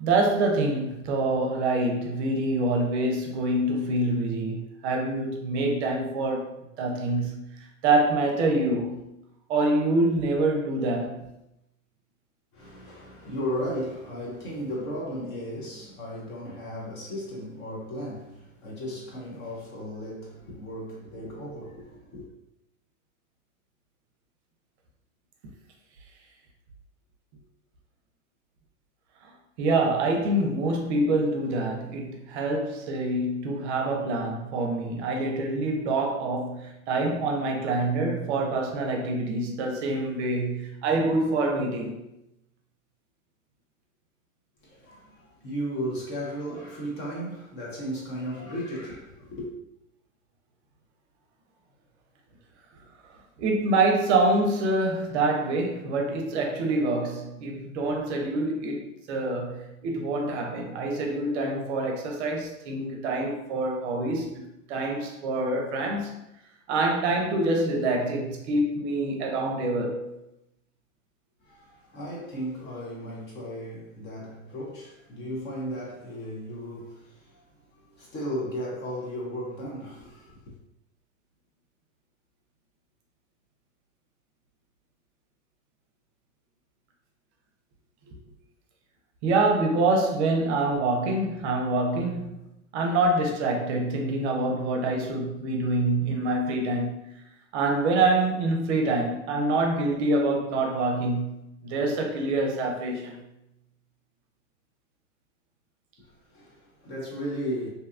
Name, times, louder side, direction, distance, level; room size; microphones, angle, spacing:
voice 1, 0.0-7.4 7.8-9.1 9.5-11.2 29.6-42.0 53.4-64.4 64.7-66.1 66.7-70.1 89.2-92.4 92.7-97.1 97.5-101.3 101.6-103.1, right 2 dB, 55° right, 0.6 m, -26 dB
voice 2, 12.5-22.3 44.6-49.5 71.4-80.5 106.0-107.7, equal, 25° left, 0.5 m, -35 dB
2.7 x 2.2 x 2.4 m
hypercardioid pair, 120°, 42 cm